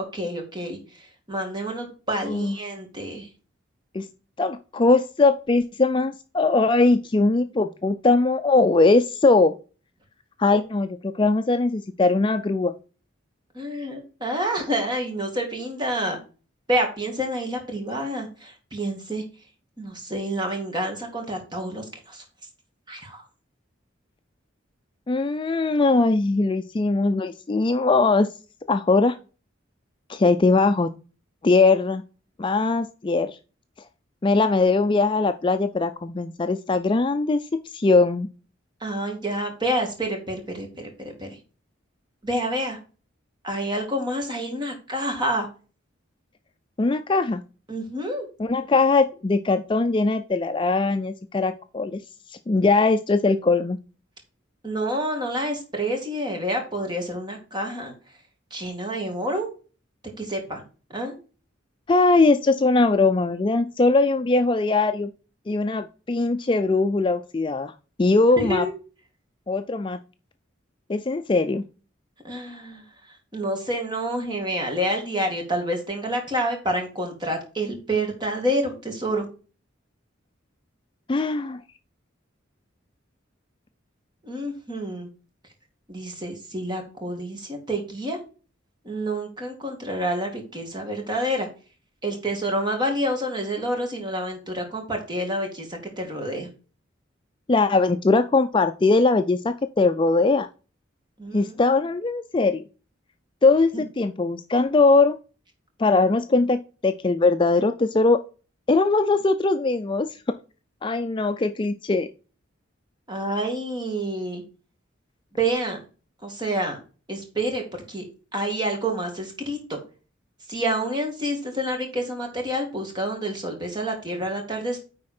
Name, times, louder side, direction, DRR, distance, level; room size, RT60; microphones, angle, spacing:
voice 1, 0.0-3.3 13.5-16.2 16.7-19.2 19.8-22.2 22.9-23.2 38.8-40.9 41.2-41.3 42.2-42.8 43.4-45.5 47.7-48.3 54.6-57.9 58.5-59.5 60.2-60.6 60.9-61.1 68.4-68.7 72.2-79.3 84.2-85.1 85.9-88.2 88.8-91.5 92.0-96.5 101.2-101.8 103.7-103.8 113.1-114.4 115.3-115.8 116.2-116.8 117.1-118.0 118.3-119.8 120.5-124.8, right 1 dB, 20° right, 3 dB, 2.3 m, -28 dB
voice 2, 4.4-9.5 10.4-12.7 25.1-28.3 28.7-29.2 30.1-30.9 31.4-32.0 32.4-33.4 34.2-37.4 37.7-38.3 46.8-47.4 48.4-52.0 52.3-53.8 61.9-65.1 65.5-67.7 68.0-68.6 69.5-70.0 70.9-71.6 81.1-81.6 97.5-100.5 101.3-102.6 103.4-105.1 105.8-108.2 108.7-110.1 110.8-112.1, left 3 dB, 25° left, 8 dB, 0.4 m, -20 dB
9.7 x 4.2 x 4.3 m, 0.35 s
head